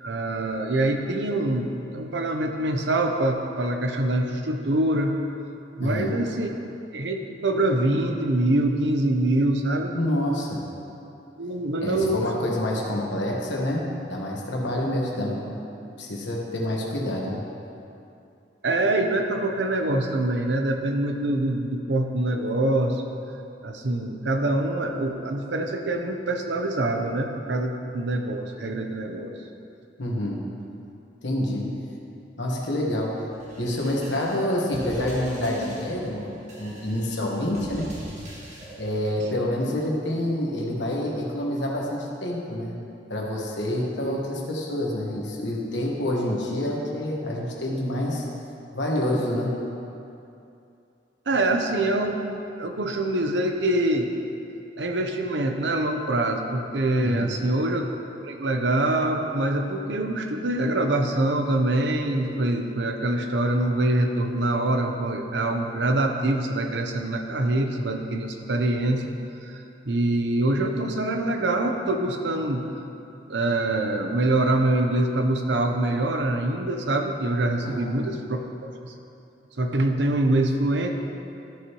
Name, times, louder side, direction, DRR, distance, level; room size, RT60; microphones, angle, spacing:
voice 1, 0.0-5.1 5.8-6.5 6.9-10.0 11.4-12.3 18.6-22.9 23.6-29.3 51.3-52.3 52.6-54.1 54.8-57.9 58.2-69.1 69.9-72.6 73.3-78.4 78.8-78.9 79.6-80.9, right 1 dB, 70° right, 4 dB, 0.8 m, -24 dB
voice 2, 5.8-6.1 9.9-10.6 11.8-15.5 16.0-17.4 30.0-30.4 31.2-31.7 32.4-33.2 33.6-37.9 38.8-42.8 43.1-48.2 48.7-49.6 57.0-57.3 77.6-78.1, left 1 dB, 80° left, -2 dB, 1.4 m, -27 dB
sound 1, 33.3-39.0, right 1 dB, 40° right, 1.7 m, -43 dB
13.0 x 6.5 x 3.1 m, 2.7 s
head